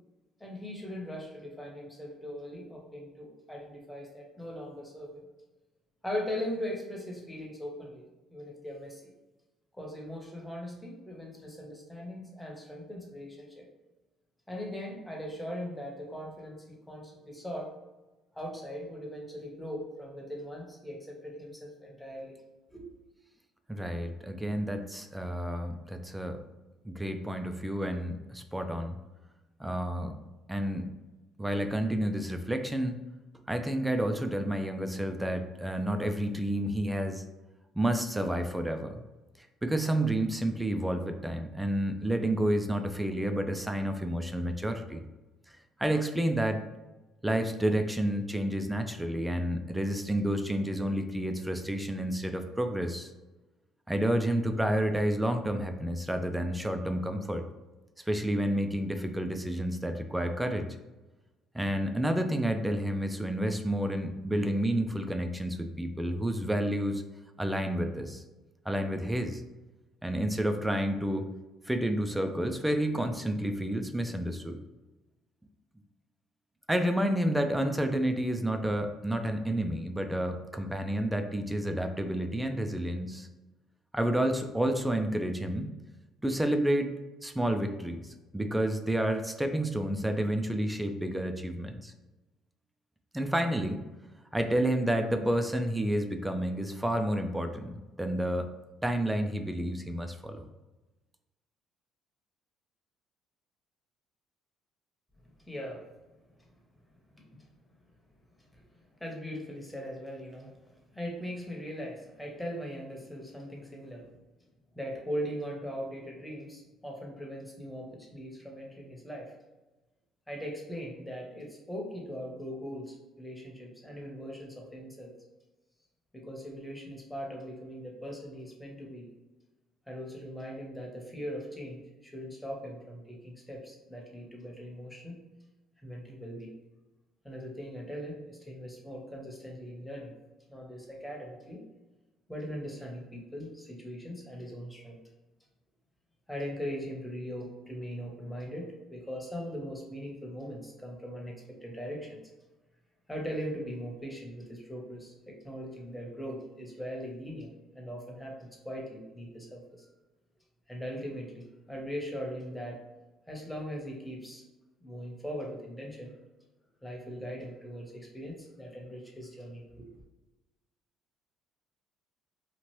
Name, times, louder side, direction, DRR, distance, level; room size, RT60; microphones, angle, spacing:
voice 1, 0.4-5.3 6.0-8.0 8.3-9.1 9.7-13.7 14.5-17.7 18.3-22.3 22.7-22.9 105.5-105.8 106.4-106.5 107.2-107.3 108.4-108.7 109.0-110.6 110.9-114.1 114.7-119.3 120.3-125.1 126.1-129.1 129.9-135.2 135.8-136.5 137.2-140.1 140.5-141.6 142.3-145.0 146.3-151.3 151.6-152.2 153.1-157.5 157.7-159.9 160.7-162.8 163.3-164.4 164.8-166.2 166.8-169.9, equal, 5° left, -1 dB, 0.9 m, -40 dB
voice 2, 23.7-26.4 26.8-29.0 29.6-30.2 30.5-30.9 31.4-33.0 33.5-37.2 37.8-38.9 39.6-45.0 45.8-46.6 47.2-53.1 53.9-57.4 58.1-60.7 61.5-67.0 67.4-68.2 68.7-69.4 70.0-71.3 71.7-74.6 76.7-83.3 83.9-85.7 86.2-86.9 87.2-91.9 93.1-93.8 94.3-97.7 98.0-98.5 98.8-100.5, right 1 dB, 10° right, 6 dB, 0.4 m, -30 dB
2.9 x 2.5 x 3.1 m, 1.1 s
supercardioid pair, 90°, 0 cm